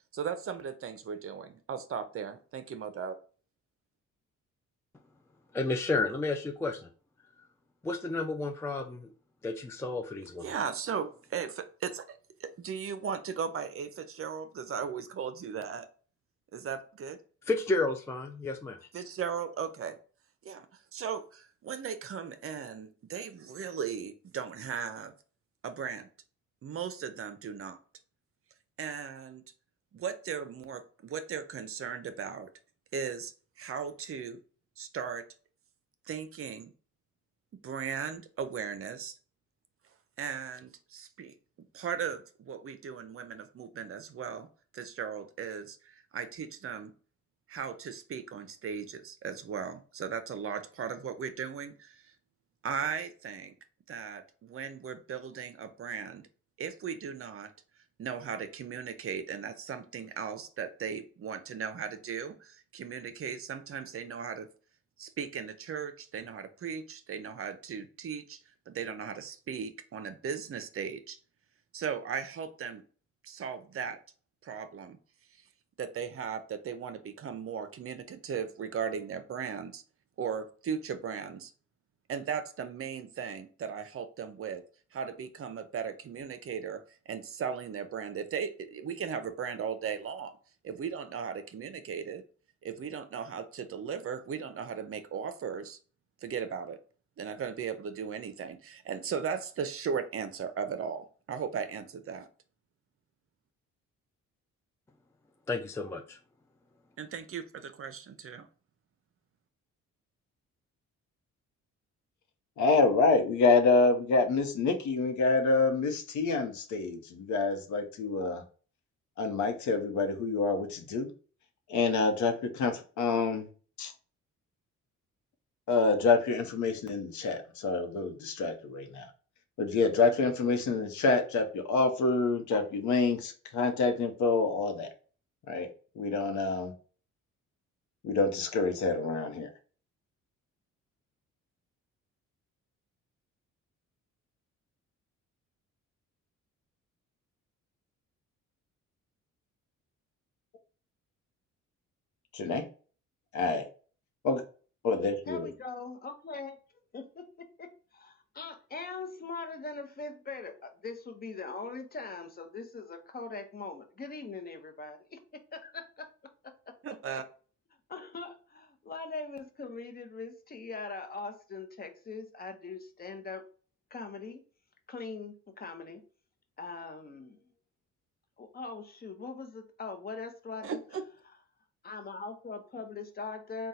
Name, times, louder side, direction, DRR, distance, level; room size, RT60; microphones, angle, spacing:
voice 1, 0.1-3.2 10.4-15.9 16.5-17.2 18.9-20.0 20.4-20.7 20.9-25.1 25.6-26.1 26.6-27.8 28.8-29.4 29.9-32.5 32.9-33.3 33.6-34.4 34.8-35.2 36.1-36.7 37.6-39.2 40.2-41.3 41.7-44.5 44.7-46.9 47.5-52.1 52.6-53.5 53.9-56.2 56.6-57.5 58.0-64.5 65.0-71.2 71.7-72.8 73.2-74.0 74.4-75.0 75.8-79.8 80.2-81.5 82.1-84.6 84.9-90.3 90.6-92.2 92.6-95.8 96.2-96.8 97.2-102.3 107.0-108.5 166.8-167.2 180.6-181.0, right 7 dB, 45° right, 10 dB, 0.6 m, -37 dB
voice 2, 5.5-6.9 7.8-9.1 9.4-10.6 17.5-18.8 105.5-106.2, left 3 dB, 10° left, 4 dB, 0.3 m, -31 dB
voice 3, 112.6-118.4 119.2-121.1 121.7-123.5 123.8-123.9 125.7-129.1 129.6-134.9 135.5-135.7 136.0-136.7 138.0-139.5 152.3-152.6 153.3-153.6 154.2-154.4 154.8-155.5, left 3 dB, 70° left, 6 dB, 0.9 m, -27 dB
voice 4, 155.3-156.6 156.9-157.2 157.6-165.2 165.5-166.1 167.9-173.4 173.9-174.4 174.9-176.0 176.6-177.4 178.4-180.8 181.8-183.7, left 4 dB, 30° left, 6 dB, 0.8 m, -41 dB
3.7 x 2.3 x 4.1 m, 0.39 s
cardioid pair, 90°, 30 cm